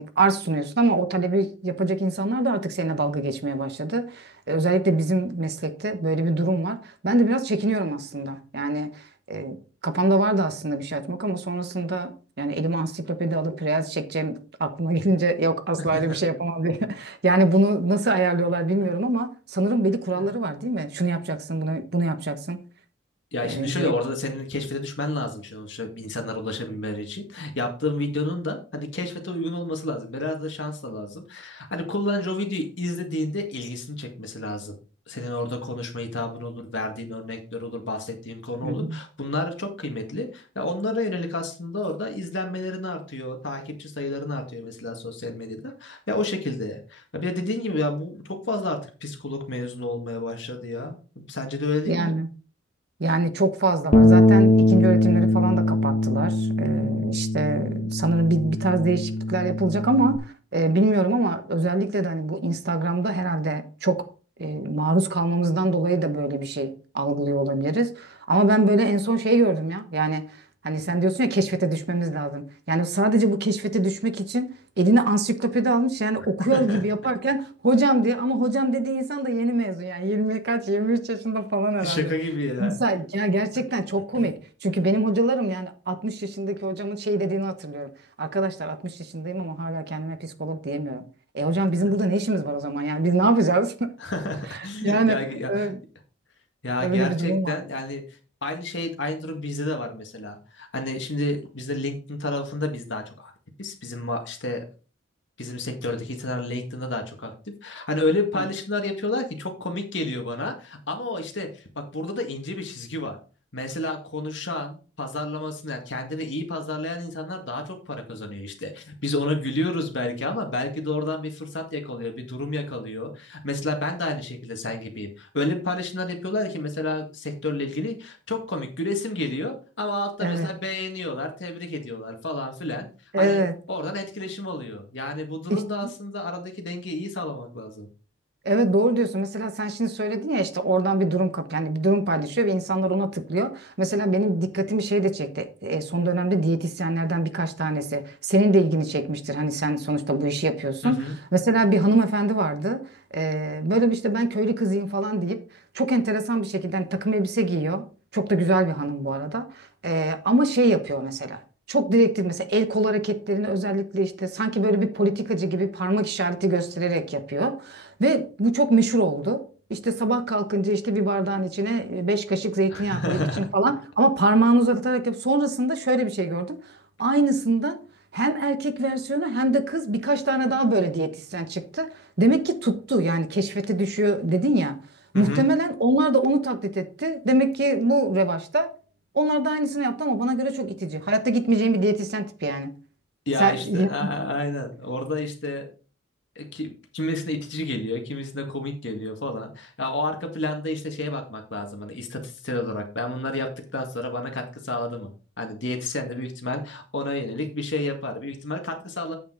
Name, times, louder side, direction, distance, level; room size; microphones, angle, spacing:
voice 1, 0.0-6.8 7.0-8.9 9.3-9.6 9.8-14.3 14.6-22.6 23.4-23.9 38.6-39.0 51.8-52.3 53.0-60.2 60.5-64.0 64.4-70.2 70.6-74.5 74.8-82.1 82.6-87.9 88.2-91.0 91.3-93.9 94.8-95.2 95.5-95.8 96.8-97.6 108.3-108.4 130.2-130.5 133.1-133.6 135.5-135.6 138.4-152.8 153.1-155.4 155.7-157.8 158.1-161.4 161.7-169.4 169.7-173.3 173.5-176.6 177.0-177.8 178.1-181.9 182.2-184.8 185.1-188.7 189.1-192.7 193.4-194.1, right 2 dB, 55° right, 1.1 m, -23 dB
voice 2, 23.3-34.8 35.1-52.2 76.5-76.8 81.8-82.8 84.1-84.2 91.8-91.9 94.0-95.7 96.6-98.0 98.4-103.3 103.6-104.6 105.4-113.2 113.5-132.9 133.2-133.4 133.7-137.9 150.8-151.2 172.7-173.5 185.1-185.5 193.3-195.7 196.4-205.1 205.4-209.2, left 2 dB, 70° left, 2.0 m, -30 dB
Bass guitar, 53.9-60.2, left 1 dB, 35° left, 1.0 m, -20 dB
8.5 x 7.0 x 3.9 m
head